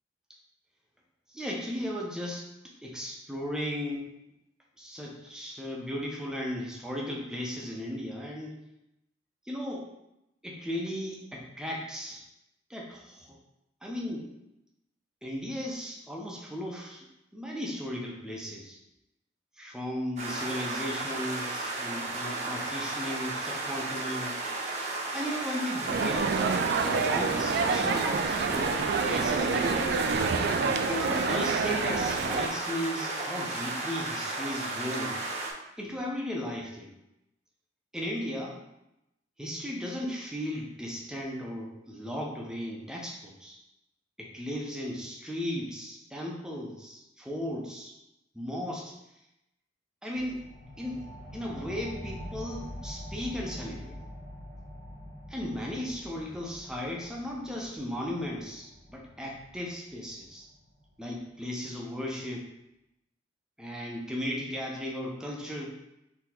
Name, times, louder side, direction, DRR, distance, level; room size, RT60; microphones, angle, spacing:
voice 1, 1.3-4.1 4.8-8.6 9.5-9.9 10.4-12.2 12.7-13.4 13.8-14.3 15.2-17.1 17.3-18.8 19.6-24.4 25.1-26.4 26.8-30.0 30.9-35.2 35.8-36.9 37.9-38.6 39.4-43.6 44.2-47.9 48.3-48.9 50.0-50.4 50.8-51.0 51.3-54.0 55.3-60.5 61.0-62.5 63.6-65.7, equal, 5° right, -2 dB, 0.7 m, -36 dB
sound 1, 20.2-35.5, right 2 dB, 35° right, 0.8 m, -34 dB
sound 2, 25.9-32.5, right 4 dB, 60° right, 0.3 m, -28 dB
sound 3, 50.1-61.2, equal, 25° left, 1.1 m, -45 dB
4.0 x 2.9 x 4.3 m, 0.87 s
head